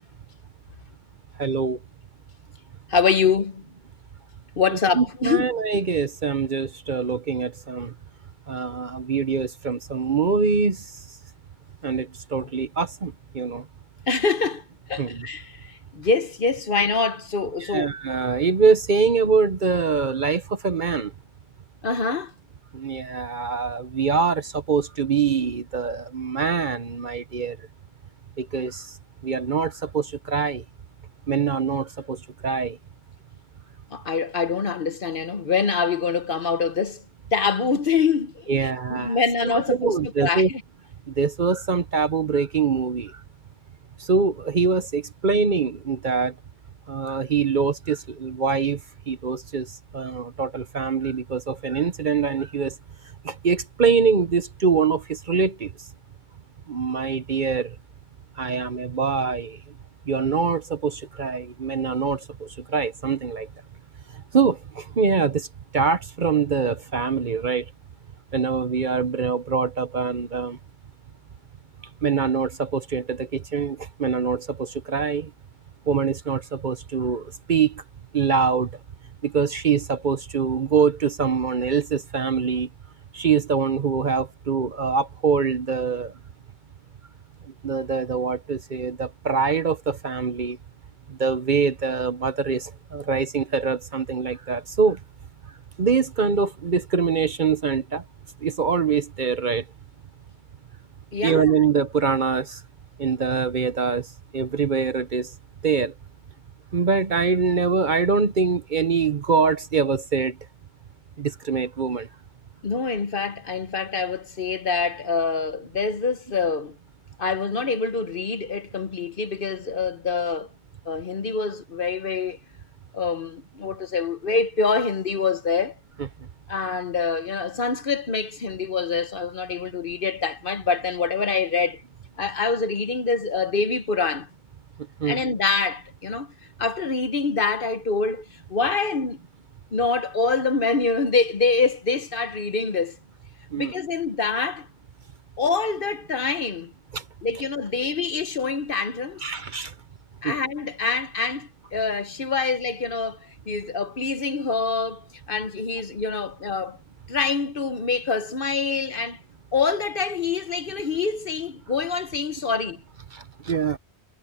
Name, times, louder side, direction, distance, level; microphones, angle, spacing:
voice 1, 1.4-1.8 4.9-7.9 8.5-10.9 11.8-13.7 15.0-15.3 17.6-21.1 22.7-27.6 28.4-28.9 29.2-30.6 31.3-32.8 38.5-40.5 41.1-43.2 44.0-46.3 46.9-48.8 49.1-52.7 53.2-55.7 56.7-57.7 58.4-59.6 60.1-63.5 64.3-65.5 65.7-67.6 68.3-70.6 72.0-75.3 75.9-77.8 78.1-78.7 79.2-82.7 83.1-86.1 87.6-90.6 91.1-95.0 95.8-98.0 98.4-99.6 101.2-102.6 103.0-104.1 104.3-105.3 105.6-105.9 106.7-110.4 111.2-112.1 135.0-135.2 143.5-143.7 146.9-147.0 149.2-149.7 150.2-150.4 163.1-163.8, right 5 dB, 45° right, 0.9 m, -24 dB
voice 2, 2.9-3.6 4.6-5.5 14.1-14.6 14.9-17.9 21.8-22.3 33.9-37.0 37.3-40.6 101.1-101.5 112.6-116.7 117.2-120.5 120.9-122.4 122.9-125.7 126.5-131.8 132.2-134.3 135.0-136.3 136.6-138.2 138.5-139.2 139.7-143.0 143.6-144.7 145.4-146.7 147.2-149.2 150.2-153.2 153.5-156.8 157.1-159.2 159.5-162.8, left 5 dB, 50° left, 1.2 m, -25 dB
omnidirectional pair, 1.2 m